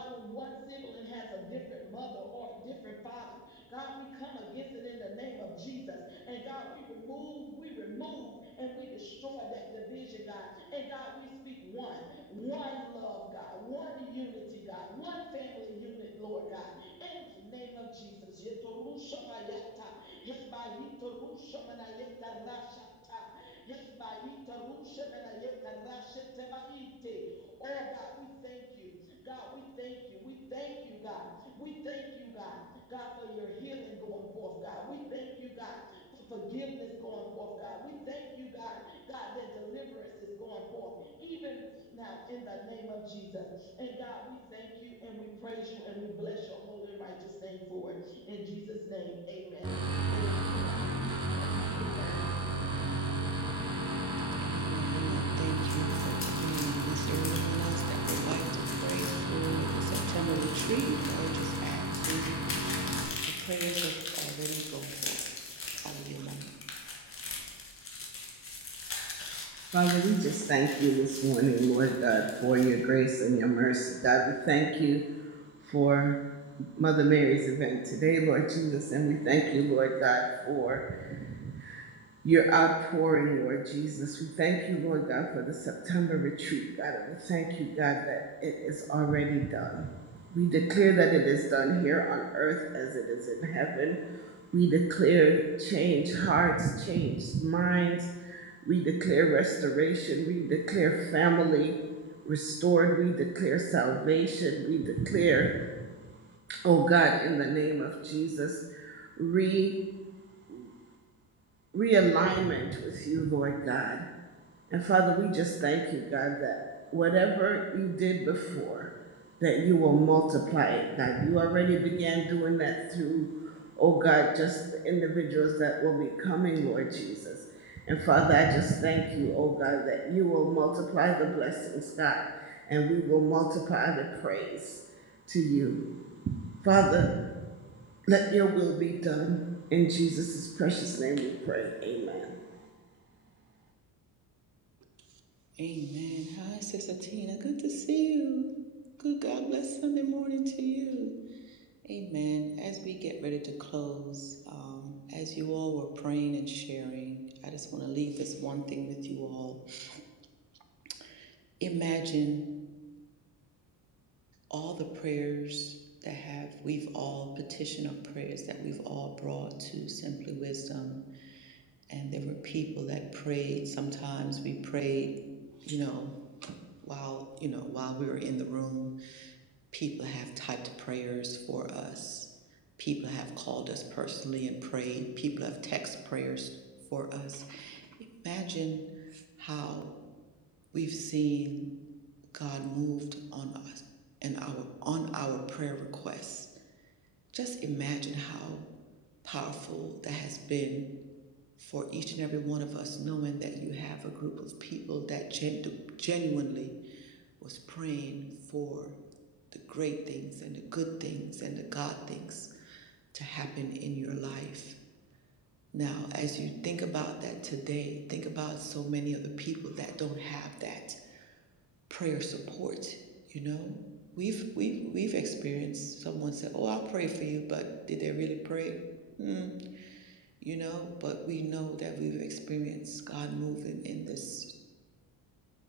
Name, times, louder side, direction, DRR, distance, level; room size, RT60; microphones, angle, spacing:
voice 1, 0.0-52.3, equal, 10° left, -3 dB, 2.5 m, -44 dB
sound 1, 49.6-63.0, right 1 dB, 10° right, 1.6 m, -33 dB
voice 2, 54.4-62.9 63.3-65.4 65.8-66.5 145.1-145.2 145.5-148.5 149.0-160.0 160.8-162.5 164.5-165.8 166.0-171.6 171.9-175.1 175.6-176.1 176.4-179.4 179.7-182.3 182.8-186.5 186.9-189.9 190.7-191.7 192.3-193.8 194.2-196.6 197.3-198.7 199.2-200.9 201.6-205.7 206.0-208.9 209.5-214.8 215.7-221.4 221.9-223.0 223.3-223.8 224.2-228.8 229.2-234.5, right 6 dB, 50° right, 8 dB, 1.0 m, -36 dB
sound 2, 55.5-72.8, left 3 dB, 35° left, 1.7 m, -40 dB
voice 3, 69.7-76.2 76.8-82.0 82.2-89.9 90.3-101.7 102.2-105.9 106.5-109.8 110.5-110.7 111.7-114.1 114.7-116.6 116.9-118.9 119.4-124.6 124.8-137.3 138.1-139.4 139.7-142.4, right 5 dB, 30° right, 3 dB, 0.6 m, -27 dB
8.9 x 7.9 x 4.3 m, 1.3 s
cardioid pair, 130°, 40 cm